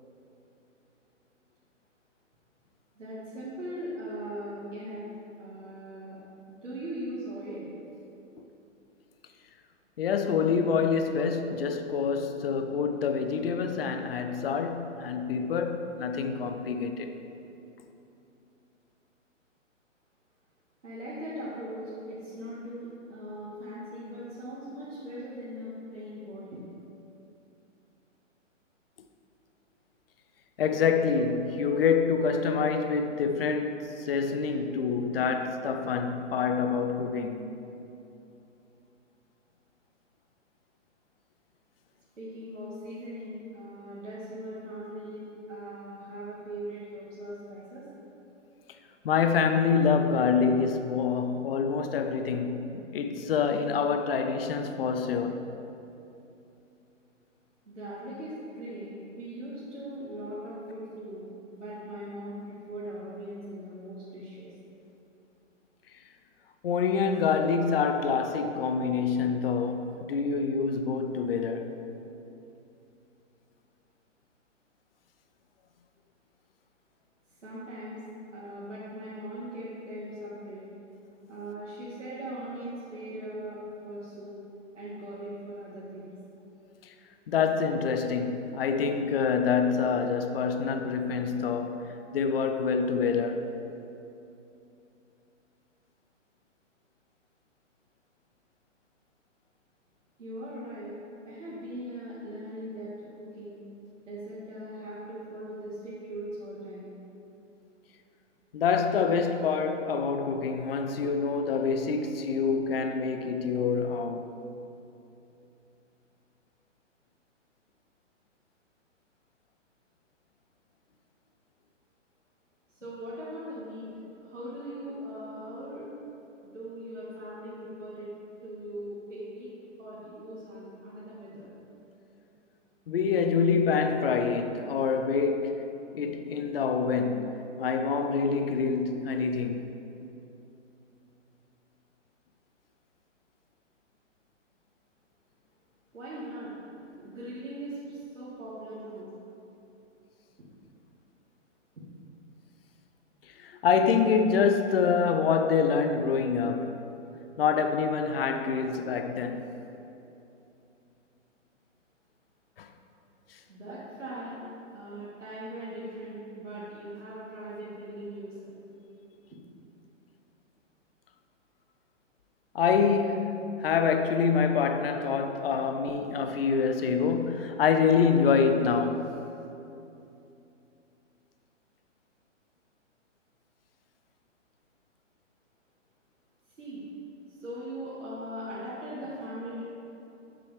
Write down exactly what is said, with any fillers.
That simple uh, enough. Uh, do you use oil? Yes, olive oil is best. Just cost, uh, coat the vegetables and add salt and pepper. Nothing complicated. I like that approach. It's not too uh, fancy, but sounds much better than a plain boil. Exactly. You get to customize with different seasoning too. That's the fun part about cooking. Speaking of seasoning, uh, does your family uh, have a favorite herbs or spices? My family love garlic is more, almost everything. It's uh, in our traditions for sure. Garlic is great. We used to lot of it too, but my mom preferred onions in the most dishes. Onion and garlics are classic combination though. Do you use both together? Sometimes, uh, but my mom kept them separate. Uh, she said uh, onions made uh, for soup and garlic for other things. That's interesting. I think uh, that's uh, just personal preference though. They work well together. You are right. I have been uh, learning that cooking doesn't uh, have to follow the strict rules all time. That's the best part about cooking. Once you know the basics, you can make it your own. So, what about the meat? How do you, uh, how do your family prepare it? Do you bake it or use an, another method? We usually pan fry it or bake it in the oven. My mom really grilled anything. Why not? Grilling is so popular now. I think it's just uh, what they learned growing up. Not everyone had grills back then. That fair. Uh, time were different, but you have tried a grilling yourself. I have actually, my partner taught uh, me a few years ago. I really enjoy it now. See, so you uh, adapted the family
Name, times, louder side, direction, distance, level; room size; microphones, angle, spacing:
voice 1, 3.0-5.0 5.4-6.2 6.5-7.7 20.8-26.7 42.2-47.8 57.7-64.5 77.3-78.0 78.3-80.7 81.3-84.3 84.7-86.1 100.2-100.9 101.3-103.6 104.1-107.0 122.7-123.9 124.2-125.9 126.4-128.1 128.4-129.5 129.8-131.5 145.9-146.5 147.0-149.1 151.8-151.9 163.5-164.4 164.7-168.6 169.3-169.4 186.6-186.8 187.3-189.6, right 1 dB, 70° right, 1.7 m, -40 dB
voice 2, 10.0-17.1 30.6-37.5 49.0-55.5 66.6-71.8 86.8-86.9 87.3-93.5 108.5-114.3 132.9-135.6 135.9-139.8 153.3-156.9 157.4-159.6 162.6-162.7 163.3-163.4 172.5-179.2, left 6 dB, 50° left, 0.6 m, -26 dB
7.5 x 7.4 x 3.3 m
figure-of-eight pair, 130°, 38 cm